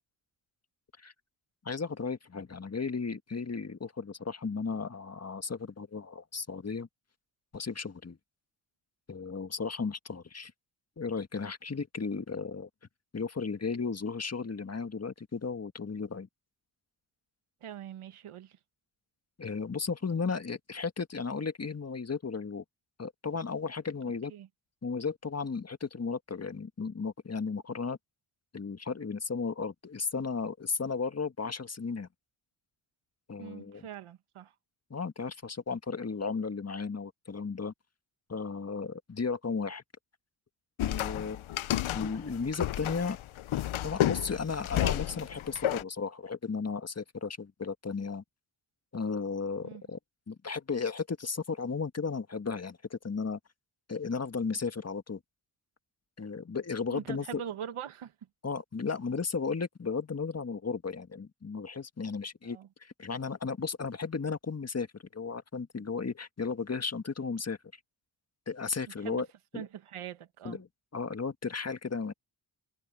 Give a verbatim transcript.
عايز اخد رايك في حاجه. انا جاي لي جاي لي اوفر بصراحه ان انا اسافر بره السعوديه واسيب شغلي. أه، وصراحه محتار. ايه رايك؟ انا هحكي لك ال- آه، الاوفر اللي جاي لي وظروف الشغل اللي معايا دلوقتي كده وتقولي لي رايك. تمام، ماشي، قولي. أه، بص، المفروض ان انا في حته، يعني اقول لك ايه المميزات والعيوب. أه، طبعا اول حاجه المميزات. اوكي. مميزات طبعا حته المرتب، يعني م- يعني مقارنات. الفرق بين السماء والارض، السنه السنه بره ب عشر سنين هنا. امم اه. فعلا صح. آه، انت عارفه طبعا فرق العمله اللي معانا والكلام ده. فدي رقم واحد. آه، الميزه التانيه. طبعا بصي، انا انا عن نفسي انا بحب السفر بصراحه، بحب ان انا اسافر اشوف بلاد تانيه. أه. امم بحب حته السفر عموما كده، انا بحبها، يعني حته ان انا ان انا افضل مسافر على طول. أه ب- بغض انت بتحب النظر. الغربة؟ اه، لا، ما انا لسه بقول لك بغض النظر عن الغربه، يعني ما بحس، يعني مش ايه. اه. مش معنى انا انا بص، انا بحب ان انا اكون مسافر، اللي هو عارفه انت اللي هو ايه، يلا بجهز شنطتي ومسافر. اسافر اللي بتحب هو. السسبنس في حياتك، اه. اه، اللي هو الترحال كده.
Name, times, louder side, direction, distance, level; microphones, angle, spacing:
voice 1, 1.6-6.9 7.5-8.2 9.1-10.5 11.0-12.7 13.1-16.3 19.4-22.6 23.0-24.3 24.8-28.0 28.5-32.1 33.3-33.8 34.9-37.7 38.3-39.8 40.8-41.5 41.9-43.2 43.8-48.2 48.9-50.0 50.3-53.4 53.9-55.2 56.2-57.4 58.4-67.6 68.5-69.3 69.5-69.6 70.4-70.7 70.9-72.1, left 5 dB, 30° left, 1.8 m, -35 dB
voice 2, 17.6-18.6 24.3-24.5 33.4-34.5 49.6-49.8 56.9-58.1 62.4-62.7 69.0-69.2 69.5-70.6, right 9 dB, 90° right, 1.8 m, -42 dB
sound 1, 40.8-45.8, left 12 dB, 75° left, 0.8 m, -31 dB
cardioid pair, 60°, 49 cm